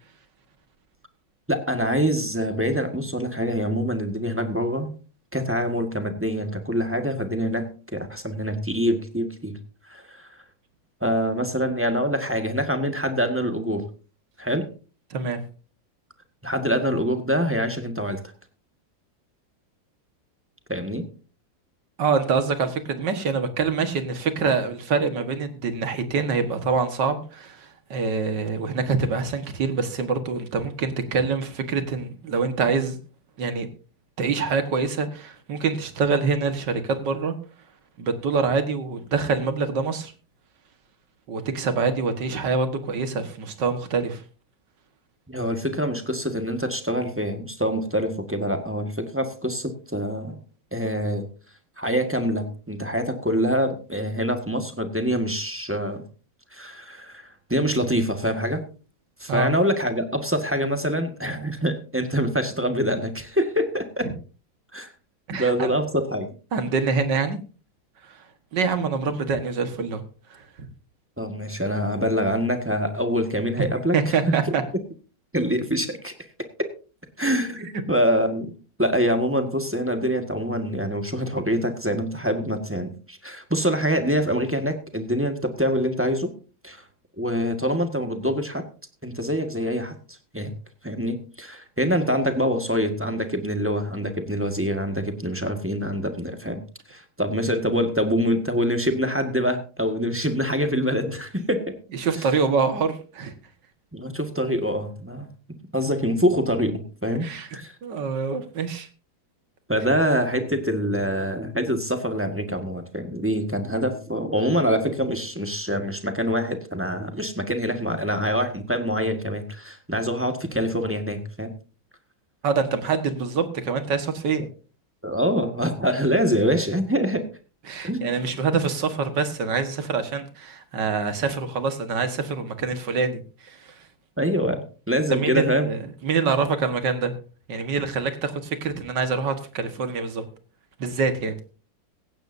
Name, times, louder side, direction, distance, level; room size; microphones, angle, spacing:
voice 1, 1.5-4.9 5.3-9.6 9.9-10.4 11.0-13.8 14.4-14.7 16.4-18.2 20.7-21.0 45.3-50.4 50.7-51.3 51.8-56.0 56.5-58.6 59.2-64.1 64.7-64.9 65.3-66.3 71.2-74.0 75.3-76.1 76.6-76.7 77.2-78.5 78.8-86.3 86.6-86.8 87.2-88.6 89.0-89.9 90.3-90.5 90.8-96.6 96.9-101.7 103.9-105.3 105.7-107.7 109.7-121.5 125.0-127.3 127.8-128.1 134.2-135.7, equal, 5° right, 1.4 m, -25 dB
voice 2, 15.1-15.4 22.0-33.0 33.4-33.7 34.2-37.4 38.0-40.1 41.3-44.2 59.3-59.5 65.3-65.7 66.5-67.4 68.0-68.3 68.5-70.0 70.3-70.7 73.6-73.7 73.9-74.6 101.9-103.3 107.2-107.5 107.8-108.9 122.4-124.5 127.7-133.9 135.1-137.1 137.5-140.2 140.8-141.4, right 5 dB, 60° right, 2.2 m, -25 dB
16.5 x 16.0 x 2.7 m
omnidirectional pair, 2.1 m